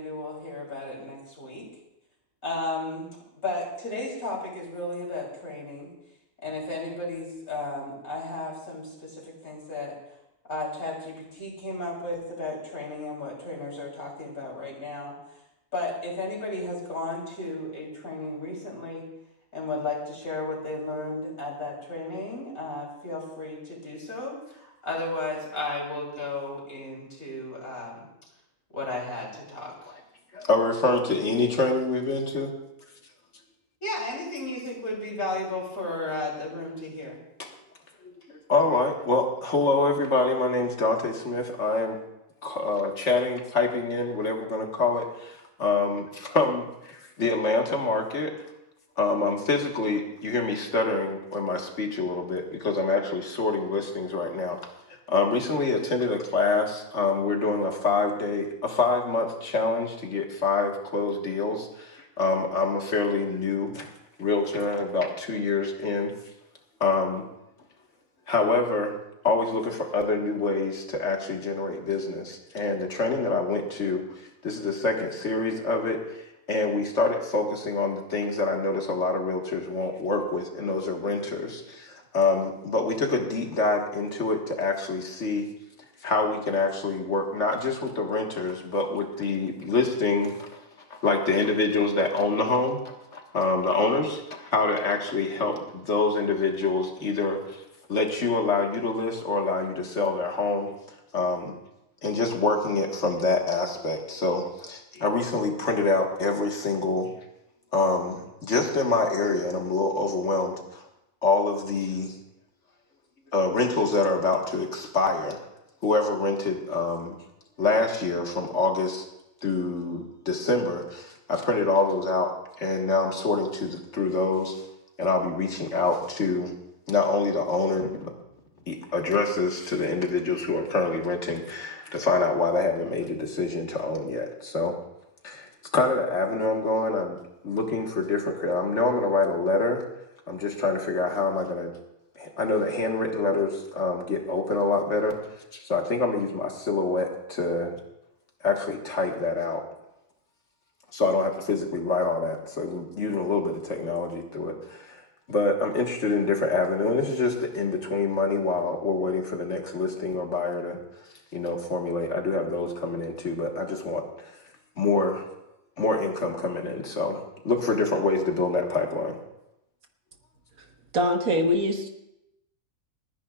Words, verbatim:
You will hear about it next week. Um, but today's topic is really about training. And if anybody's, um, I have some specific things that uh, ChatGPT came up with about training and what trainers are talking about right now. But if anybody has gone to a training recently and would like to share what they learned at that training, uh, feel free to do so. Otherwise, I will go into um, what I had to talk. Are we referring to any training we've been to? Yeah, anything you think would be valuable for uh, the room to hear. All right. Well, hello, everybody. My name is Dante Smith. I am uh, chatting, typing in, whatever we're going to call it, um, from the Atlanta market. Um, I'm physically, you hear me stuttering on my speech a little bit because I'm actually sorting listings right now. Um, recently attended a class. Um, we're doing a five-day, a five-month challenge to get five closed deals. Um, I'm a fairly new realtor, about two years in. Um, however, always looking for other new ways to actually generate business. And the training that I went to, this is the second series of it, and we started focusing on the things that I noticed a lot of realtors won't work with, and those are renters. Um, but we took a deep dive into it to actually see how we can actually work, not just with the renters, but with the listing, like the individuals that own the home, um, the owners, how to actually help those individuals either let you, allow you to list or allow you to sell their home, um, and just working it from that aspect. So I recently printed out every single, um, just in my area, and I'm a little overwhelmed, all of the uh, rentals that are about to expire. Whoever rented um, last year from August through December, I printed all those out, and now I'm sorting to the, through those, and I'll be reaching out to not only the owner addresses to the individuals who are currently renting to find out why they haven't made the decision to own yet. So it's kind of the avenue I'm going. I'm looking for different, I know I'm going to write a letter. I'm just trying to figure out how am I going to, I know that handwritten letters um, get open a lot better. So I think I'm going to use my Silhouette to actually type that out, so I don't have to physically write all that. So I'm using a little bit of technology through it. But I'm interested in different avenues. And this is just the in-between money while we're waiting for the next listing or buyer to, you know, formulate. I do have those coming in too, but I just want more, more income coming in. So look for different ways to build that pipeline. Dante, will you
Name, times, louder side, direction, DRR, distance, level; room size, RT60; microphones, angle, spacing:
voice 1, 0.0-1.7 2.4-3.1 3.4-5.9 6.4-9.9 10.5-15.1 15.7-19.0 19.5-28.1 28.7-29.9 33.8-37.2, left 2 dB, 75° left, -2 dB, 3.9 m, -34 dB
voice 2, 30.3-32.5 37.4-37.5 38.0-42.0 42.4-48.3 49.0-54.6 55.1-63.9 64.2-66.1 66.8-67.3 68.3-69.0 69.2-76.2 76.5-85.5 86.0-90.6 90.9-97.6 97.9-100.7 101.1-101.6 102.0-107.1 107.7-110.8 111.2-112.2 113.3-115.4 115.8-117.2 117.6-119.0 119.4-124.6 125.0-126.5 126.9-128.1 128.7-134.8 135.2-137.2 137.4-139.8 140.3-141.7 142.2-145.2 145.5-147.8 148.4-149.6 150.9-155.0 155.3-160.8 161.3-164.3 164.8-165.3 165.8-169.2, left 3 dB, 55° left, 2 dB, 1.9 m, -26 dB
voice 3, 170.9-171.9, left 1 dB, 80° right, 3 dB, 1.9 m, -23 dB
30.0 x 10.0 x 2.4 m, 0.87 s
omnidirectional pair, 1.5 m